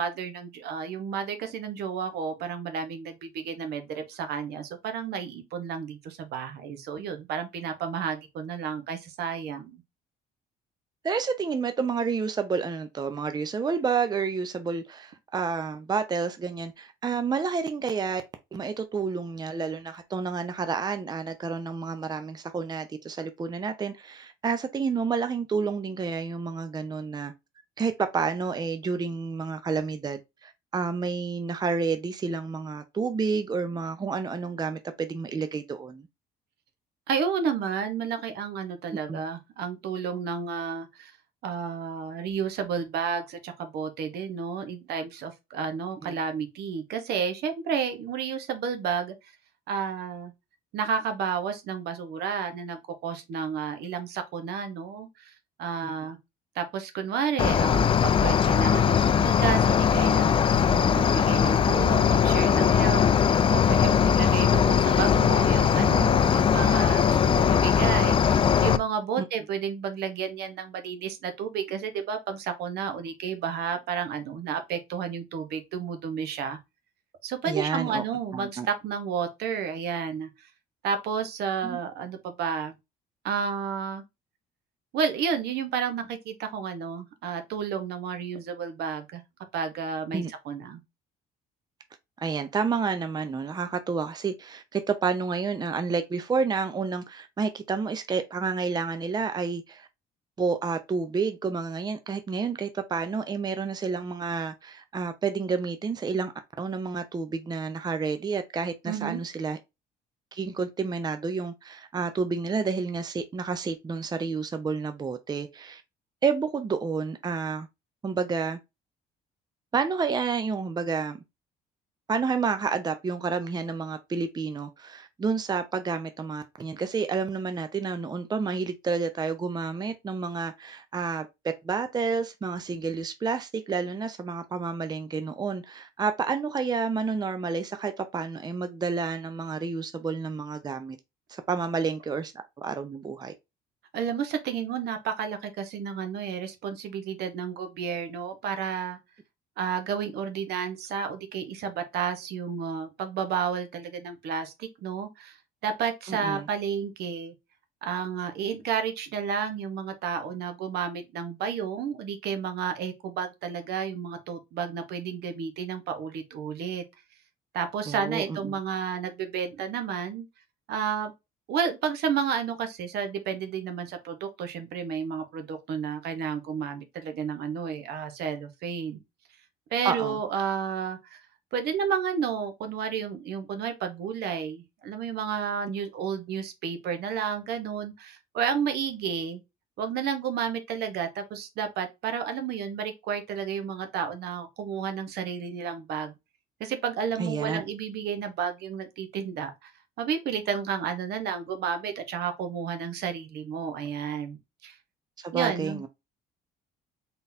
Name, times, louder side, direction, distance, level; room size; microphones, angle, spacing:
voice 1, 0.0-9.8 37.1-41.1 41.4-49.1 49.7-50.3 50.7-55.3 55.6-56.2 56.5-76.6 77.2-80.5 80.8-82.8 83.2-84.0 84.9-89.2 89.5-90.8 108.8-109.2 143.9-149.0 149.6-155.4 155.6-157.3 157.8-166.8 167.5-170.3 170.7-171.1 171.5-179.0 179.7-181.2 181.5-189.4 189.8-196.1 196.6-199.7 200.0-204.8 205.3-205.9, right 7 dB, 70° right, 1.1 m, -31 dB
voice 2, 11.0-18.2 18.5-27.3 27.8-36.1 39.1-39.2 46.0-46.2 55.8-55.9 69.2-69.3 77.5-78.0 78.3-78.7 81.6-81.8 90.1-90.3 92.2-99.9 100.4-106.3 106.6-109.6 110.3-115.8 116.2-117.7 118.0-118.6 119.7-121.2 122.1-131.3 131.6-141.0 141.3-142.3 142.6-143.3 156.1-156.4 167.9-168.6 179.8-180.2 197.2-197.6 205.2-205.9, right 5 dB, 25° right, 0.6 m, -30 dB
Cricket, 57.4-68.8, left 7 dB, 30° left, 0.4 m, -21 dB
3.9 x 3.9 x 2.6 m
cardioid pair, 110°, 17 cm